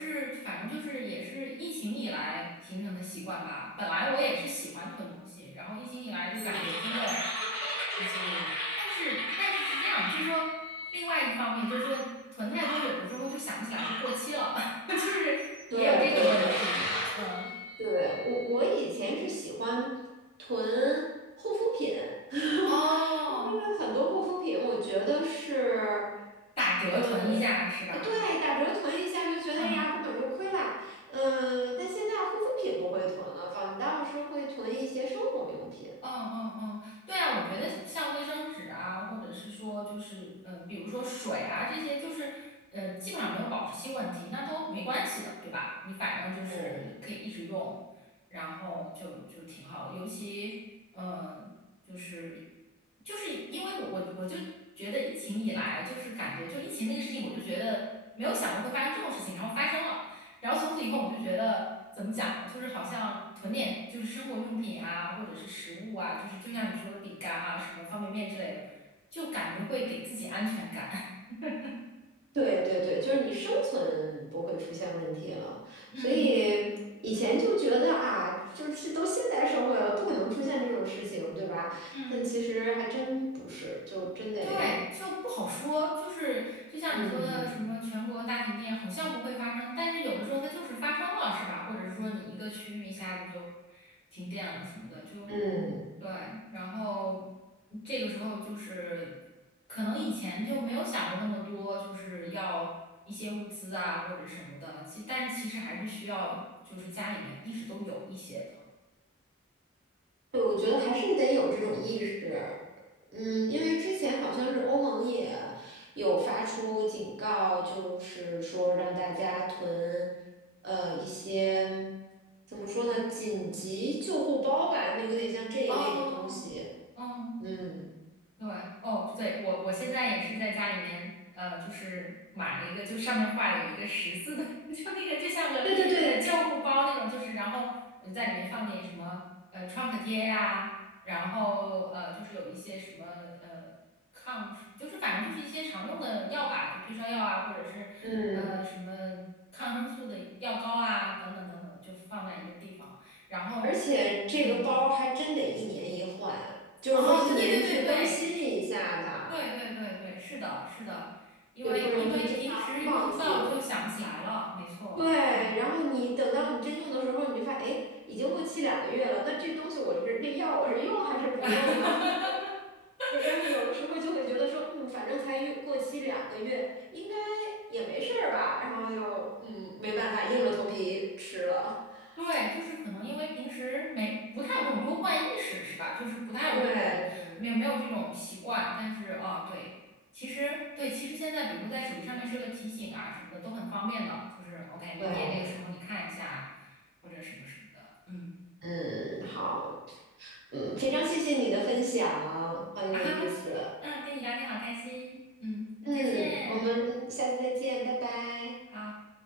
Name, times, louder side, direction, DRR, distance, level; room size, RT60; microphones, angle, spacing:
voice 1, 0.0-7.5 8.0-8.5 8.8-10.5 10.9-15.5 15.7-17.5 22.6-23.5 26.6-28.2 29.6-29.9 36.0-47.8 48.3-50.5 50.9-51.5 51.9-52.4 53.0-54.4 54.8-57.8 58.2-61.6 62.0-68.8 69.1-71.0 71.3-71.7 75.9-76.3 81.9-82.3 84.4-93.5 93.7-95.3 96.0-97.2 97.7-99.1 99.7-102.7 103.0-106.4 106.6-108.5 125.7-126.4 126.9-127.4 128.4-137.7 138.0-139.2 139.5-140.7 141.0-143.7 144.1-148.1 148.3-153.8 154.4-154.7 156.9-158.1 159.3-161.0 161.5-165.0 165.3-165.5 171.4-172.5 173.0-173.6 182.2-189.7 190.1-196.8 197.0-198.3 202.9-203.4 203.8-206.7 208.7-208.9, equal, 30° left, -10 dB, 1.0 m, -34 dB
sound 1, 6.3-8.0, right 4 dB, 50° left, 0.5 m, -47 dB
voice 2, 6.3-6.7 15.7-16.6 17.8-19.9 20.4-21.1 21.4-23.0 23.4-26.1 26.9-27.4 28.0-35.9 46.5-46.8 72.3-76.7 77.0-84.7 86.9-87.5 95.3-95.8 110.3-112.5 113.1-120.1 120.6-121.9 122.5-126.7 127.4-127.8 135.6-136.1 148.0-148.6 153.6-156.5 156.8-159.4 161.6-163.5 164.9-167.8 168.1-172.1 173.1-176.7 176.9-182.1 186.5-187.4 195.0-195.4 198.6-203.7 205.9-208.5, right 1 dB, 55° right, -3 dB, 0.5 m, -31 dB
sound 2, 6.5-11.1 11.6-12.0 12.6-13.3 13.8-14.2 14.9-15.6 16.1-18.5, equal, 10° left, 1.1 m, -34 dB
2.1 x 2.1 x 2.8 m, 1.1 s
head